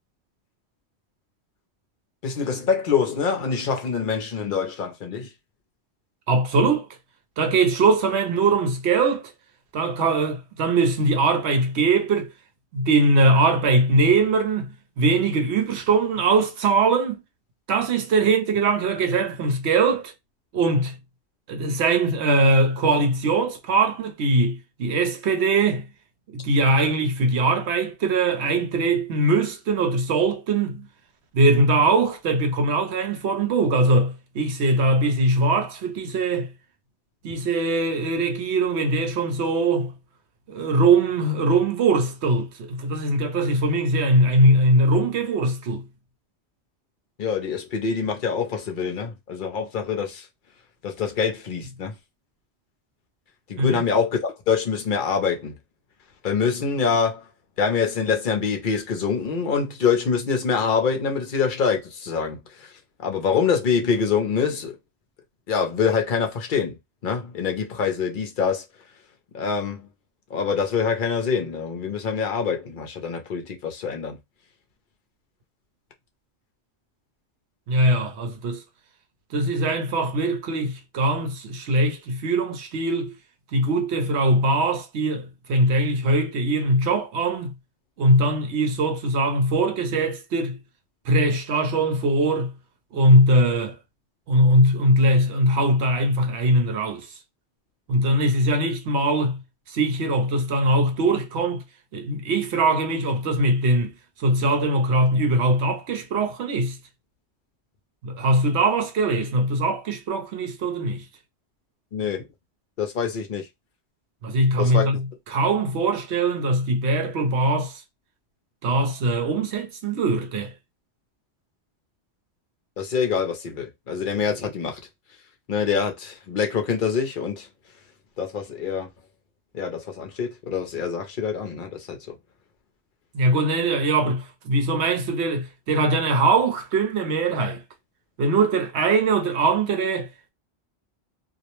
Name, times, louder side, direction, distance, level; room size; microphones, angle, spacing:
voice 1, 2.2-5.3 47.2-50.3 50.8-51.9 53.5-55.6 56.2-57.2 57.6-62.7 63.0-64.7 65.5-66.8 67.0-68.6 69.3-69.9 70.3-74.2 111.9-112.2 112.8-113.5 114.6-114.9 122.8-124.8 125.5-127.5 128.2-128.9 129.5-132.1, left 6 dB, 55° left, 0.7 m, -25 dB
voice 2, 6.3-6.9 7.4-9.3 9.7-12.3 12.7-17.2 17.7-20.1 20.5-20.9 21.5-25.9 26.3-30.9 31.3-36.5 37.2-39.9 40.5-45.9 53.6-53.8 77.7-78.6 79.3-83.1 83.5-87.5 88.0-90.6 91.1-92.5 92.9-93.8 94.3-97.1 97.9-99.4 99.7-101.6 101.9-103.9 104.2-106.8 108.0-111.0 114.2-117.8 118.6-120.5 133.1-137.6 138.2-140.3, right 2 dB, 75° right, 0.9 m, -21 dB
2.4 x 2.0 x 2.9 m
omnidirectional pair, 1.1 m